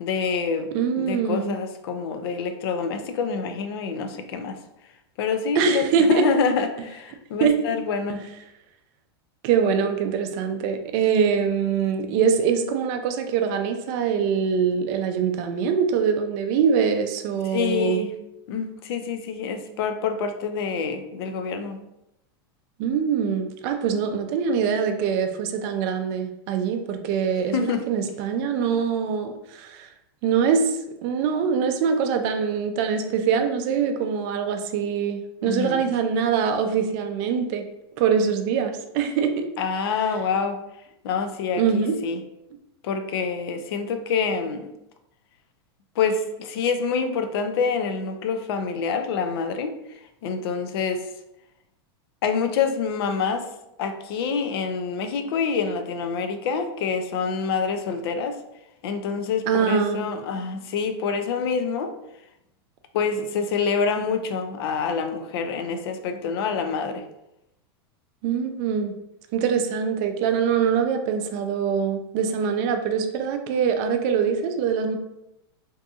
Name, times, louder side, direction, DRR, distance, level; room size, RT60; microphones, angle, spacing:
voice 1, 0.0-0.7 1.0-4.6 5.2-5.8 6.1-8.2 17.4-18.1 18.5-21.8 27.5-27.8 35.4-35.9 39.6-40.6 41.0-42.2 42.8-44.7 46.0-49.7 50.2-51.0 52.2-53.5 53.8-58.4 58.8-61.9 62.9-67.0, left 5 dB, 65° left, 7 dB, 0.4 m, -26 dB
voice 2, 0.7-1.6 5.5-6.2 7.4-7.6 9.4-18.0 22.8-29.9 30.2-37.7 38.0-39.5 41.6-42.0 59.5-60.1 68.2-68.9 69.3-75.0, right 6 dB, 50° right, 7 dB, 0.4 m, -23 dB
2.6 x 2.6 x 2.3 m, 0.86 s
supercardioid pair, 130°, 13 cm